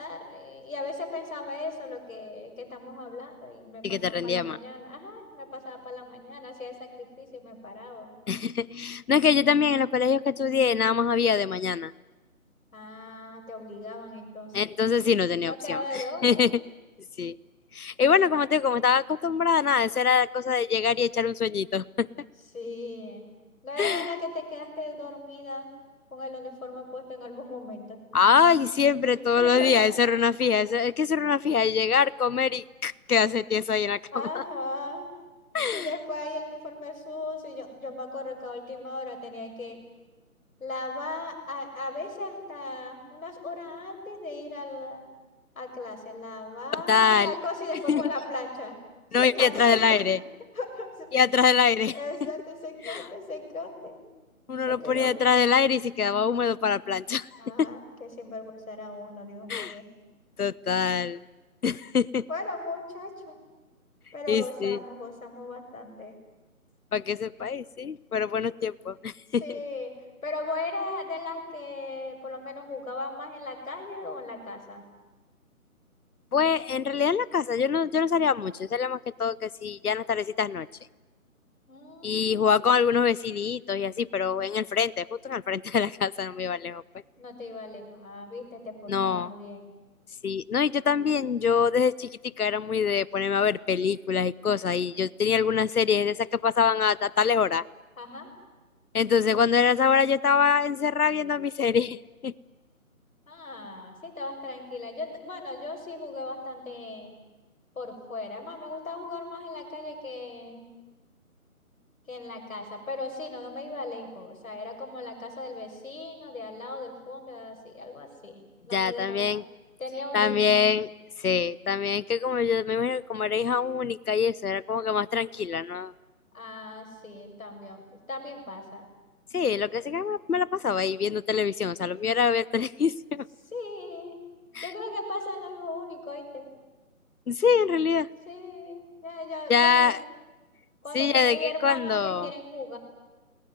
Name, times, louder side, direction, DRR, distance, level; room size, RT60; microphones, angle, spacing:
voice 1, 0.0-8.1 12.7-14.7 15.4-16.5 22.5-23.3 23.6-25.7 26.1-28.0 29.0-29.7 34.1-35.1 35.7-39.8 40.6-45.0 45.5-48.8 49.2-50.1 50.5-51.1 51.9-54.0 54.7-55.2 57.4-59.8 62.3-63.3 64.1-66.2 69.4-69.9 70.2-74.8 81.7-82.7 87.2-89.7 98.0-98.3 103.3-107.1 107.7-110.7 112.1-119.3 119.8-120.7 126.3-128.9 133.5-134.2 134.6-136.5 138.3-140.0 140.8-142.8, left 2 dB, 65° left, 3 dB, 6.8 m, -37 dB
voice 2, 3.8-4.6 8.3-11.9 14.5-16.6 17.2-17.4 17.7-22.1 23.8-24.1 28.1-34.4 35.5-35.9 46.9-47.3 47.9-48.0 49.1-50.2 51.1-52.0 52.8-53.1 54.5-57.3 57.6-57.7 59.5-59.8 60.4-61.2 61.6-62.2 64.3-64.8 66.9-69.6 76.3-80.7 82.0-86.8 88.9-89.3 90.2-97.6 98.9-102.3 118.7-119.4 120.1-120.9 121.2-125.9 129.3-133.3 134.5-134.7 137.3-138.1 139.5-140.0 140.9-142.3, left 6 dB, 85° left, 22 dB, 0.9 m, -24 dB
29.0 x 21.0 x 9.4 m, 1.2 s
figure-of-eight pair, 155°, 43 cm